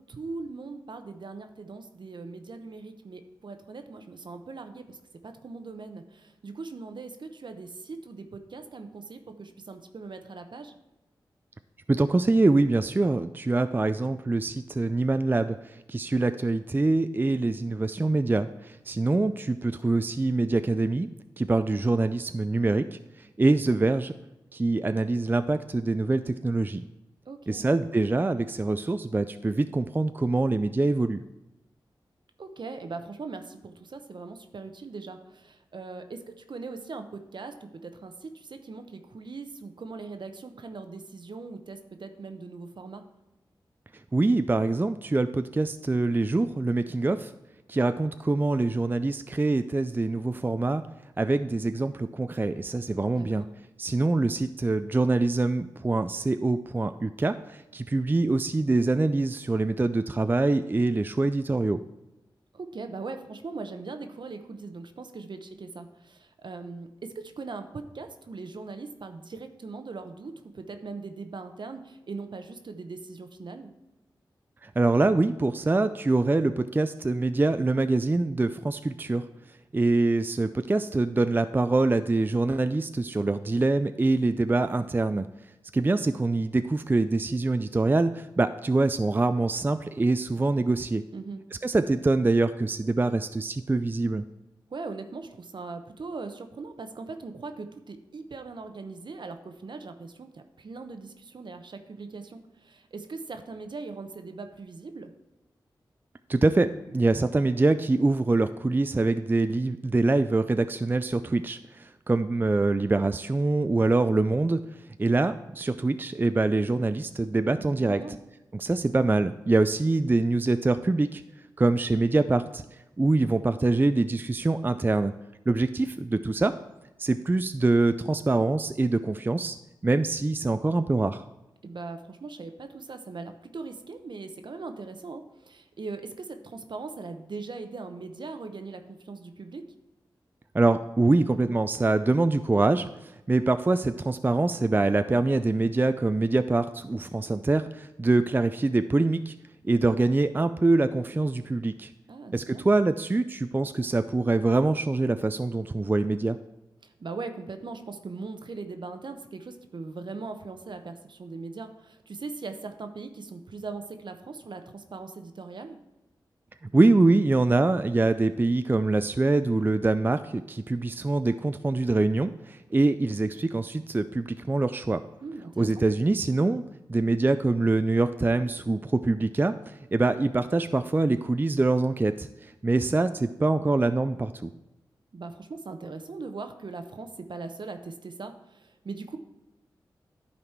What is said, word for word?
Tout le monde parle des dernières tendances des euh, médias numériques, mais pour être honnête, moi je me sens un peu larguée parce que c'est pas trop mon domaine. Du coup, je me demandais, est-ce que tu as des sites ou des podcasts à me conseiller pour que je puisse un petit peu me mettre à la page? Je peux t'en conseiller, oui, bien sûr. Tu as par exemple le site Niman Lab qui suit l'actualité et les innovations médias. Sinon, tu peux trouver aussi Media Academy qui parle du journalisme numérique et The Verge qui analyse l'impact des nouvelles technologies. Ok, Et ça, déjà, avec ces ressources, bah, tu peux vite comprendre comment les médias évoluent. ok, et bah franchement, merci pour tout ça, c'est vraiment super utile déjà. Euh, est-ce que tu connais aussi un podcast ou peut-être un site, tu sais, qui montre les coulisses ou comment les rédactions prennent leurs décisions ou testent peut-être même de nouveaux formats? Oui, par exemple, tu as le podcast euh, Les Jours, le Making of, qui raconte comment les journalistes créent et testent des nouveaux formats avec des exemples concrets. Et ça, c'est vraiment bien. D'accord. Sinon, le site euh, journalism point co point u k, qui publie aussi des analyses sur les méthodes de travail et les choix éditoriaux. Ok, bah ouais, franchement, moi j'aime bien découvrir les coulisses, donc je pense que je vais checker ça. Euh, est-ce que tu connais un podcast où les journalistes parlent directement de leurs doutes ou peut-être même des débats internes et non pas juste des décisions finales? Alors là, oui, pour ça, tu aurais le podcast Média, le magazine de France Culture. Et ce podcast donne la parole à des journalistes sur leurs dilemmes et les débats internes. Ce qui est bien, c'est qu'on y découvre que les décisions éditoriales, bah, tu vois, elles sont rarement simples et souvent négociées. Mhm. Est-ce que ça t'étonne d'ailleurs que ces débats restent si peu visibles? Ouais, honnêtement, je trouve ça plutôt euh, surprenant parce qu'en fait, on croit que tout est hyper bien organisé, alors qu'au final, j'ai l'impression qu'il y a plein de discussions derrière chaque publication. Est-ce que certains médias y rendent ces débats plus visibles? Tout à fait. Il y a certains médias qui ouvrent leurs coulisses avec des, li- des lives rédactionnels sur Twitch, comme euh, Libération ou alors Le Monde. Et là, sur Twitch, eh ben, les journalistes débattent en Ah ouais? direct. Donc ça, c'est pas mal. Il y a aussi des newsletters publics, comme chez Mediapart, où ils vont partager des discussions internes. L'objectif de tout ça, c'est plus de transparence et de confiance, même si c'est encore un peu rare. Et bah franchement, je savais pas tout ça. Ça m'a l'air plutôt risqué, mais c'est quand même intéressant, hein. Et euh, est-ce que cette transparence, elle a déjà aidé un média à regagner la confiance du public? Alors oui, complètement, ça demande du courage, mais parfois cette transparence, eh ben, elle a permis à des médias comme Mediapart ou France Inter de clarifier des polémiques et de regagner un peu la confiance du public. Ah, Est-ce que trop bien. toi, là-dessus, tu penses que ça pourrait vraiment changer la façon dont on voit les médias? Bah ouais, complètement. Je pense que montrer les débats internes, c'est quelque chose qui peut vraiment influencer la perception des médias. Tu sais s'il y a certains pays qui sont plus avancés que la France sur la transparence éditoriale? Oui, oui, oui, il y en a. Il y a des pays comme la Suède ou le Danemark qui publient souvent des comptes rendus de réunions et ils expliquent ensuite publiquement leurs choix. Hmm, Aux intéressant. États-Unis, sinon, des médias comme le New York Times ou ProPublica, eh ben, ils partagent parfois les coulisses de leurs enquêtes. Mais ça, c'est pas encore la norme partout. Bah franchement, c'est intéressant de voir que la France, c'est pas la seule à tester ça. Mais du coup,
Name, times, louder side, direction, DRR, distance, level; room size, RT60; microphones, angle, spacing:
voice 1, 0.0-10.7 27.3-27.7 32.4-43.1 53.1-53.5 62.5-73.7 91.1-91.4 94.7-105.1 117.3-118.2 131.6-139.6 152.1-152.6 156.8-165.8 175.2-175.8 185.1-189.2, right 4 dB, 65° right, 8 dB, 0.8 m, -40 dB
voice 2, 11.9-21.1 21.4-24.1 24.5-26.8 27.5-31.2 44.1-47.3 47.7-50.8 51.2-53.4 53.8-61.8 74.6-79.2 79.7-85.3 85.7-91.0 91.6-94.2 106.3-114.6 115.0-118.0 118.5-121.2 121.6-122.6 123.0-125.1 125.5-126.5 127.0-129.6 129.8-131.2 140.5-149.3 149.6-151.9 152.3-156.4 166.7-175.0 175.6-176.6 176.9-184.5, right 2 dB, 25° right, 10 dB, 0.4 m, -24 dB
11.0 x 4.1 x 4.5 m, 0.98 s
cardioid pair, 40°, 9 cm